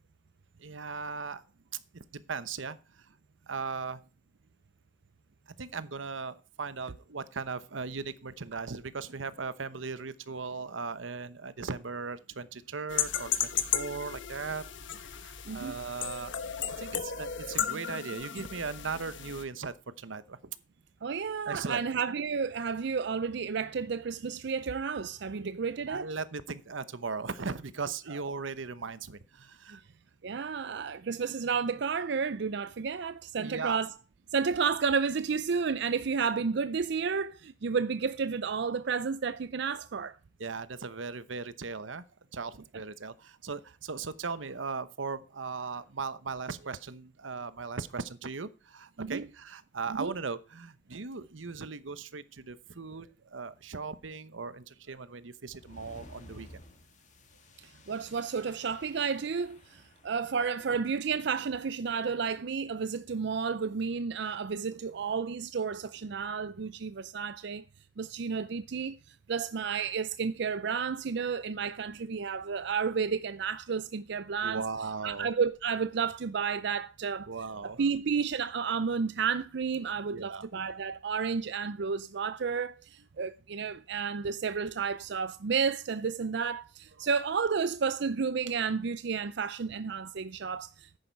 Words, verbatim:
Yeah, it depends. Yeah. Uh, I think I'm gonna find out what kind of uh, unique merchandise is because we have a family ritual uh, in uh, December twenty-third or twenty-fourth, like that. Uh, I think it's a, it's a great idea. You give me another new insight for tonight. Oh yeah. And Excellent. have you have you already erected the Christmas tree at your house? Have you decorated Uh, it? let me think uh, tomorrow because you already reminds me. Yeah, Christmas is around the corner. Do not forget. Santa Yeah, Claus Santa Claus gonna visit you soon. And if you have been good this year, you would be gifted with all the presents that you can ask for. yeah, that's a very fairy tale, yeah, a childhood fairy tale. So, so, so tell me, uh, for uh, my my last question, uh, my last question to you, okay? Uh, I want to know, do you usually go straight to the food, uh, shopping, or entertainment when you visit a mall on the weekend? What's what sort of shopping I do? Uh, for a, for a beauty and fashion aficionado like me, a visit to mall would mean uh, a visit to all these stores of Chanel, Gucci, Versace, Moschino, D T, plus my uh, skincare brands. You know, in my country we have uh, Ayurvedic and natural skincare brands. I, I Wow, would I would love to buy that um, a wow, pe- peach and a- almond hand cream. I would love yeah, to buy that orange and rose water. Uh, you know, and the several types of mist and this and that. So all those personal grooming and beauty and fashion enhancing shops.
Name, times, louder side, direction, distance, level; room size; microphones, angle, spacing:
voice 1, 0.6-1.4 1.9-3.1 3.5-4.0 5.5-14.7 15.2-16.3 16.7-20.4 21.5-21.8 25.9-29.8 33.4-33.8 40.4-42.0 42.3-56.5 74.4-75.3 77.3-77.8 80.1-80.5, right 4 dB, 90° right, 0.9 m, -38 dB
sound 1, 12.9-19.4, left 9 dB, 75° left, 1.2 m, -34 dB
voice 2, 21.0-26.1 28.1-28.2 29.7-29.8 30.2-33.9 34.3-40.2 49.0-49.3 49.9-50.1 57.6-67.6 68.0-74.6 75.0-77.3 77.6-91.0, right 5 dB, 65° right, 0.5 m, -31 dB
sound 2, 55.6-60.5, left 1 dB, 40° left, 1.9 m, -54 dB
10.5 x 9.4 x 4.6 m
head